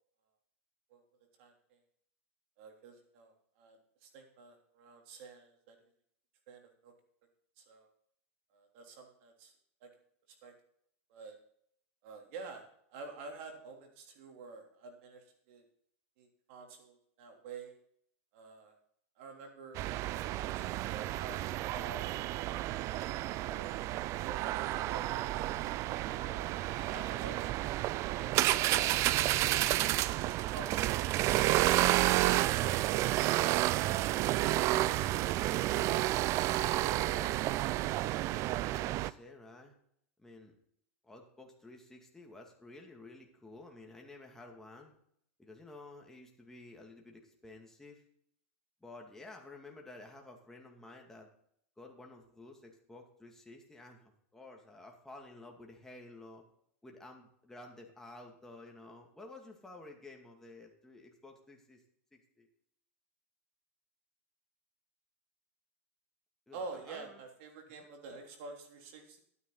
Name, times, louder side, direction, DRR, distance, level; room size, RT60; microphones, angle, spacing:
voice 1, 1.4-1.8 2.6-5.8 6.5-6.9 7.6-7.9 8.5-9.5 9.8-9.9 10.4-10.5 11.1-11.4 12.0-12.6 12.9-15.6 16.2-17.7 18.3-18.7 19.2-19.9 20.4-21.3 21.6-22.7 23.3-23.8 24.3-25.4 26.0-28.7 29.1-29.4 30.2-31.2 36.4-37.3 66.5-69.2, right 4 dB, 60° right, 3 dB, 3.3 m, -49 dB
sound 1, 19.7-39.1, right 16 dB, 40° right, 0.4 m, -31 dB
voice 2, 35.6-39.7 40.2-40.5 41.0-45.0 45.4-48.0 48.8-51.3 51.8-56.4 56.8-61.8 62.1-62.5 66.5-67.2 67.7-67.8, left 2 dB, 5° left, 1 dB, 2.3 m, -53 dB
12.0 x 9.8 x 4.0 m, 0.67 s
hypercardioid pair, 120°, 7 cm